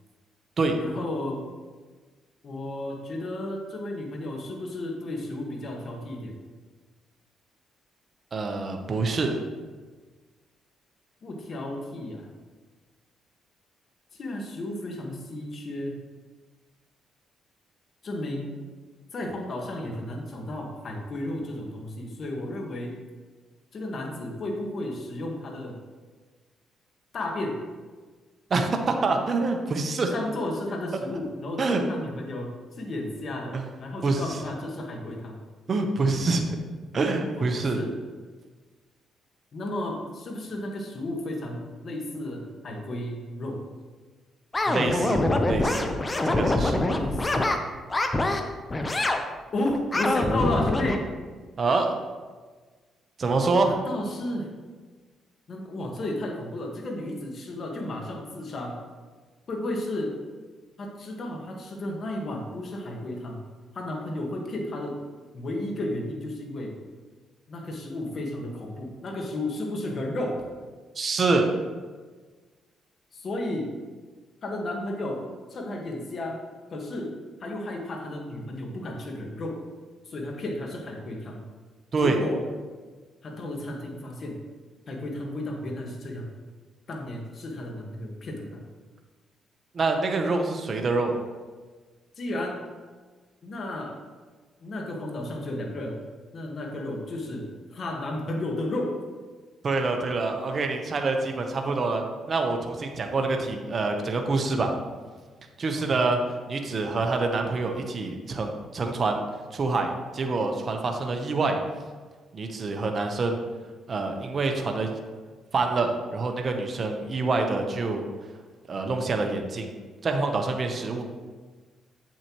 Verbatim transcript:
对，然后我觉得这位女朋友是不是对食物比较挑剔一点？呃，不是，不挑剔呀、既然食物非常稀缺，证明在荒岛上也很难找到海龟肉这种东西，所以我认为这个男子会不会使用他的大便不是，当做是他的食物，然后证明他女朋友是眼瞎的，然后去告诉他不是，这是海龟汤？不是，不不是，是，那么是不是那个食物非常类似海龟肉？类似类似，这个是食物类似哦，我想到了，兄弟，啊？怎么难说？道是？那哇，这也太恐怖了！这个女子吃了就马上自杀，会不会是她知道她吃的那一碗不是海龟汤，她男朋友会骗她的唯一一个原因，就是因为那个食物非常的恐怖，那个食物是不是人肉？是，所以她的男朋友趁她眼瞎，可是他又害怕他的女朋友不敢吃人肉，所以他骗她是海龟汤。结对，果他到了餐厅，发现海龟汤味道原来是这样，当年是她的男朋友骗了她。那那个肉是谁的肉？既然那那个荒岛上只有两个人，那那个肉就是她男朋友的肉。对了对了，OK，你猜的基本差不多了。那我重新讲过那个题，呃，整个故事吧。就是呢，女子和她的男朋友一起乘乘船出海，结果船发生了意外，女子和男生呃因为船的翻了，然后那个女生意外的就呃弄瞎了眼睛，在荒岛上面食物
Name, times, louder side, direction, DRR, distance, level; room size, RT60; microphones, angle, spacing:
voice 1, 0.8-1.4 2.4-6.3 11.2-12.3 14.1-16.0 18.0-18.5 19.1-23.0 23.7-25.8 27.1-27.6 30.1-35.4 37.4-38.0 39.5-43.6 46.8-47.5 49.5-51.1 53.6-54.5 55.5-58.8 59.5-60.2 60.8-63.4 63.7-65.0 65.3-66.8 67.5-70.4 73.1-73.7 74.4-76.4 76.7-79.6 80.0-81.4 82.0-82.4 83.2-84.4 84.9-86.3 86.9-88.6 92.2-92.6 93.4-93.9 94.6-96.0 96.3-99.0 105.8-106.0 120.7-120.9, left 1 dB, 50° left, 1 dB, 1.5 m, -33 dB
voice 2, 8.3-9.3 28.5-30.1 31.6-31.8 33.5-33.6 34.0-34.2 35.7-36.6 36.9-37.8 44.7-45.9 46.2-46.9 51.6-52.0 53.2-53.7 71.0-71.4 81.9-82.2 89.7-91.1 99.6-104.7 105.6-106.2 106.5-109.2 109.5-111.6 112.3-113.4 113.9-114.9 115.5-118.0 118.7-119.7 120.0-121.0, right 3 dB, 40° right, 4 dB, 0.9 m, -26 dB
sound 1, 44.5-47.6 47.9-48.4 48.7-49.2 49.7-51.0, left 2 dB, 25° left, 0.7 m, -24 dB
7.9 x 7.4 x 3.1 m, 1.4 s
cardioid pair, 90°, 0 cm